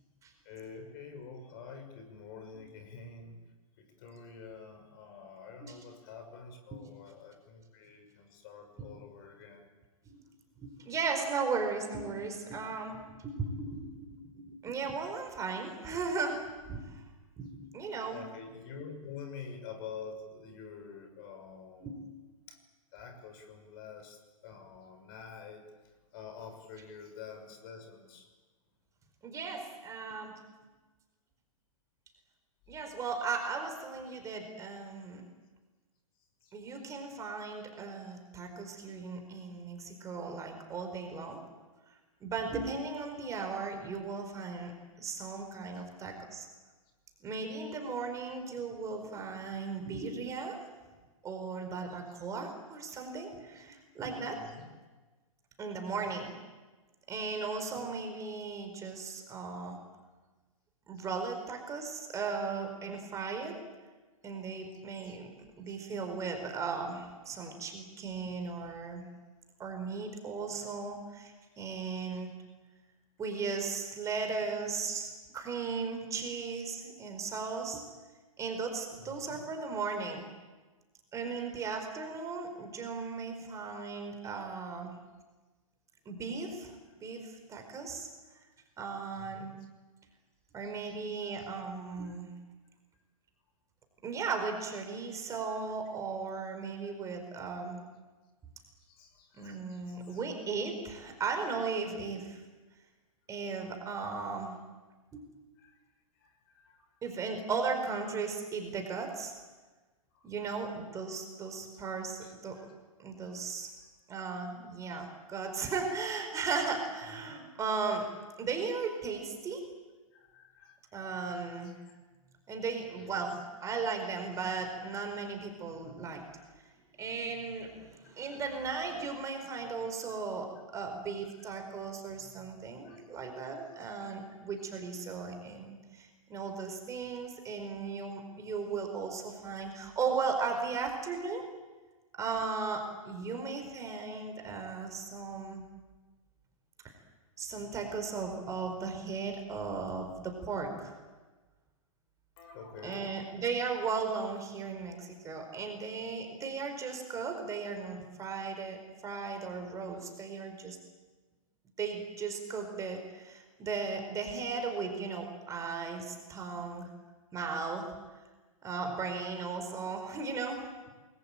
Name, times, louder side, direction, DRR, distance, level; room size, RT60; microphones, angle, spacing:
voice 1, 0.4-3.4 3.8-9.7 18.1-21.9 22.5-22.6 22.9-25.6 26.1-28.3 36.4-36.5 45.7-45.8 54.3-54.7 55.9-56.1 61.0-61.1 65.0-65.2 65.7-65.8 79.0-79.4 87.6-87.7 89.1-89.5 90.6-91.5 92.0-92.1 98.9-100.2 101.9-102.1 105.6-105.8 106.2-107.0 110.1-110.6 112.2-112.7 113.2-113.9 120.1-120.8 121.3-121.4 121.8-121.9 123.0-123.3 126.4-126.7 128.5-128.7 132.8-133.0 133.4-133.9 152.4-153.1, left 5 dB, 40° left, 6 dB, 6.1 m, -48 dB
voice 2, 10.6-17.0 17.4-18.2 21.8-22.1 29.2-30.3 32.7-35.2 36.5-41.4 42.2-46.5 47.2-50.6 51.2-54.4 55.6-56.3 57.1-59.8 60.9-63.6 64.2-65.3 65.6-69.1 69.6-72.3 73.2-77.8 78.4-80.2 81.1-85.0 86.0-86.7 87.0-88.1 88.8-89.5 90.5-92.3 94.0-97.8 99.3-102.4 103.3-104.6 105.1-105.2 107.0-109.3 110.2-112.6 113.0-113.7 114.1-118.1 118.4-119.6 120.9-121.7 122.5-126.2 127.0-141.4 142.1-145.6 147.4-150.9 152.8-160.8 161.8-166.9 167.3-167.9 168.6-170.7, right 4 dB, 15° right, 4 dB, 4.6 m, -36 dB
28.5 x 21.5 x 9.0 m, 1.3 s
figure-of-eight pair, 120°, 18 cm